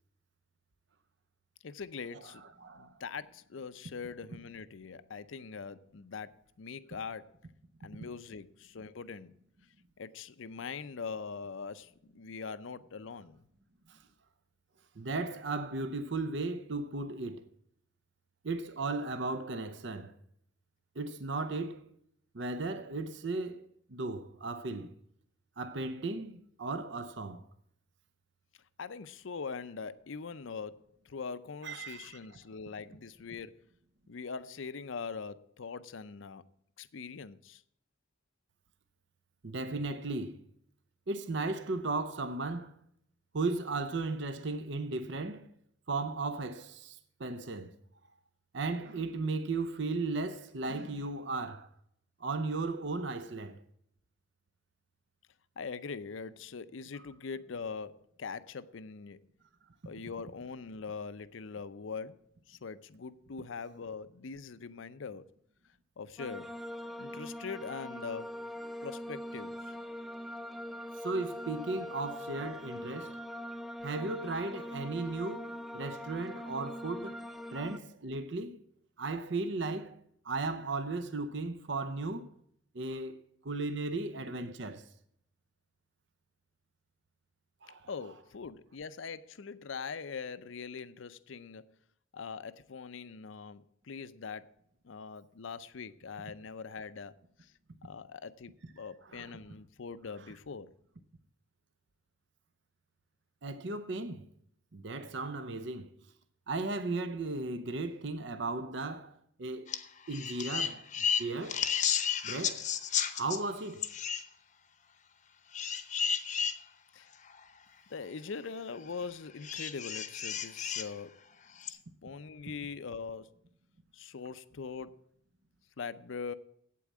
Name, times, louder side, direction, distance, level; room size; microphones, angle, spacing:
voice 1, 1.6-2.4 2.7-7.4 7.8-9.3 10.0-13.4 28.8-30.8 31.0-33.5 34.1-36.4 36.8-37.6 55.6-59.2 59.8-62.2 62.5-65.3 66.0-66.5 67.0-68.4 68.8-69.8 87.9-91.7 92.1-94.5 94.8-97.1 97.4-97.5 97.8-100.7 116.9-117.1 117.9-121.2 121.7-123.4 123.9-125.0 125.8-126.3, left 5 dB, 75° left, 0.6 m, -42 dB
voice 2, 2.4-3.0 13.9-14.1 15.0-17.5 18.4-20.1 20.9-21.9 22.3-24.9 25.6-27.4 31.6-32.2 39.4-40.4 41.1-42.8 43.3-45.5 45.9-47.8 48.5-51.7 52.2-53.6 71.0-73.2 73.8-78.6 79.0-82.3 82.7-83.2 83.4-84.9 87.6-87.9 99.1-99.3 103.4-104.3 104.7-105.9 106.5-109.8 110.1-111.7 112.2-112.7 113.1-113.9, right 3 dB, 65° right, 0.7 m, -36 dB
sound 1, 66.2-77.8, left 1 dB, ahead, 0.4 m, -42 dB
sound 2, 109.7-109.8 110.1-113.4 113.8-114.2 115.5-116.5 117.3-117.4 119.4-120.9 121.6-121.7, left 7 dB, 35° left, 0.8 m, -32 dB
8.5 x 8.4 x 7.2 m
head